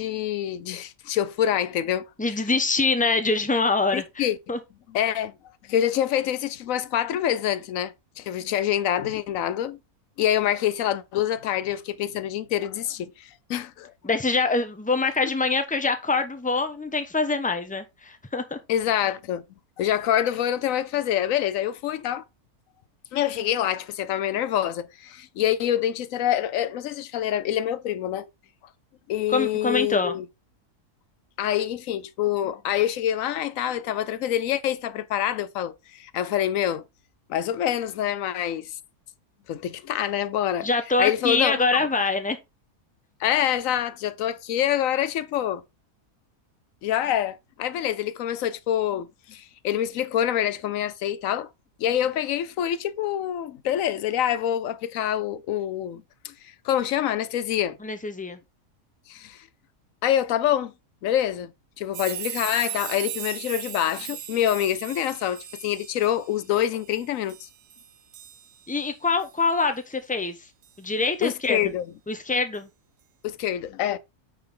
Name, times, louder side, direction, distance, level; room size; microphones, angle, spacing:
voice 1, 0.0-2.1 3.9-4.4 4.9-5.3 5.6-9.8 10.2-13.9 18.7-19.4 19.8-22.2 23.1-28.3 29.1-30.2 31.4-36.8 37.3-38.8 39.5-40.7 41.0-41.6 43.2-45.6 46.8-51.5 51.8-57.8 59.1-59.5 60.0-60.7 61.0-61.5 61.8-67.5 71.2-71.9 73.2-74.0, left 11 dB, 65° left, 1.0 m, -26 dB
voice 2, 2.2-4.6 14.0-18.6 29.3-30.1 40.6-42.4 57.8-58.4 68.7-70.4 70.8-71.6 72.1-72.7, left 3 dB, 5° left, 0.7 m, -24 dB
sound 1, 61.9-68.8 69.2-69.3 70.6-70.7, right 10 dB, 65° right, 1.2 m, -38 dB
9.1 x 4.6 x 3.8 m
omnidirectional pair, 1.6 m